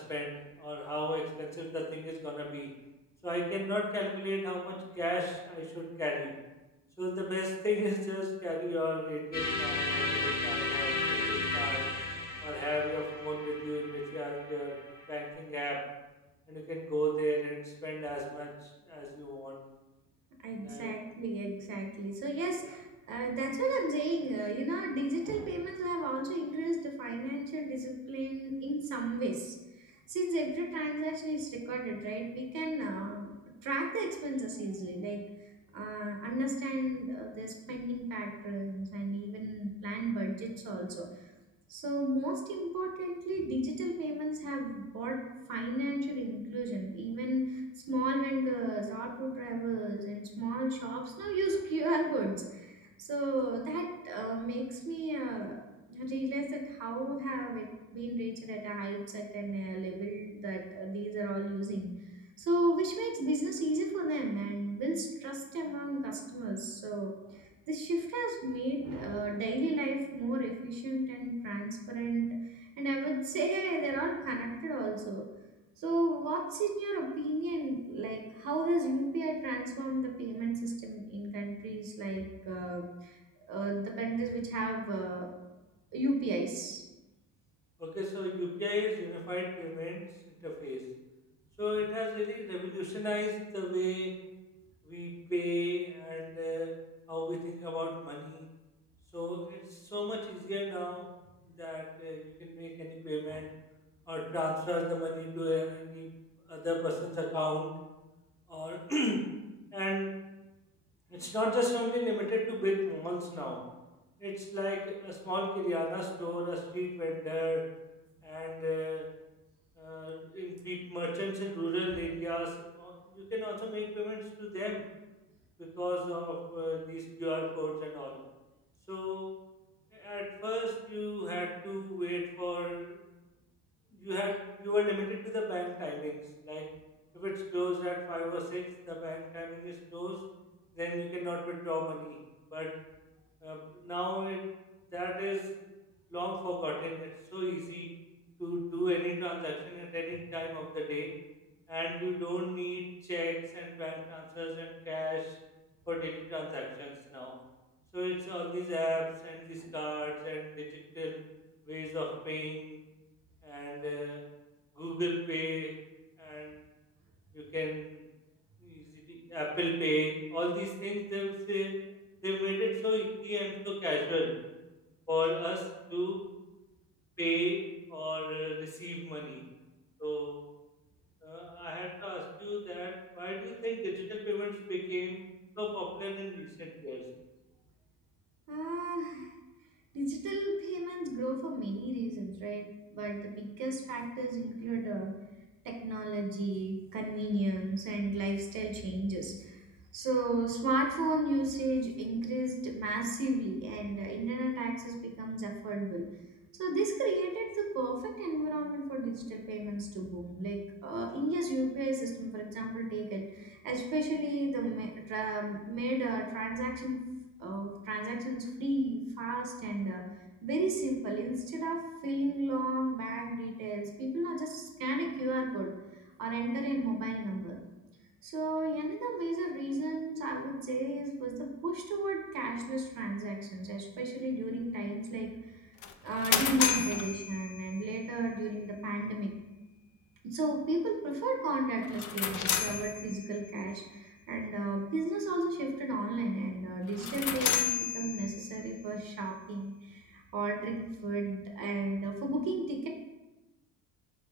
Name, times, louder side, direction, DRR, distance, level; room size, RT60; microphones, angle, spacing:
voice 1, 0.0-2.7 3.2-6.3 7.0-11.9 12.4-14.8 15.1-15.8 16.5-19.6 20.6-20.9 87.8-90.0 90.4-90.8 91.6-94.1 94.8-96.7 97.1-98.5 99.1-101.1 101.6-103.5 104.1-106.1 106.5-107.7 108.5-109.2 109.7-110.1 111.1-113.6 114.2-117.7 118.2-119.1 119.8-124.8 125.6-128.2 128.9-129.3 129.9-133.0 133.9-136.7 137.1-140.2 140.7-142.2 142.5-142.7 143.4-144.4 144.9-145.5 146.1-147.9 148.4-151.1 151.7-155.4 155.9-157.3 157.9-160.7 160.9-161.2 161.7-162.8 163.4-164.2 164.8-165.7 166.2-166.6 167.3-168.0 168.6-171.7 172.2-174.3 175.1-176.2 177.2-177.6 177.9-179.4 180.0-180.4 181.2-185.2 185.6-187.0, left 1 dB, 10° left, -3 dB, 0.8 m, -35 dB
sound 1, 9.3-15.3, left 2 dB, 25° left, 1.2 m, -34 dB
voice 2, 20.4-33.3 33.6-41.1 41.7-45.2 45.5-55.6 55.9-57.7 57.9-61.9 62.1-75.2 75.8-83.2 83.5-85.3 85.9-86.8 159.6-159.7 188.5-189.3 189.9-192.7 192.9-195.1 195.6-199.6 199.9-206.1 206.6-217.0 217.4-220.0 220.4-227.6 228.2-235.6 236.0-239.3 240.2-252.9, right 2 dB, 60° right, 2 dB, 0.7 m, -34 dB
sound 2, 235.8-238.1 241.8-243.5 246.9-248.7, left 9 dB, 55° left, 0.4 m, -32 dB
4.0 x 3.4 x 2.2 m, 1.0 s
supercardioid pair, 80°, 37 cm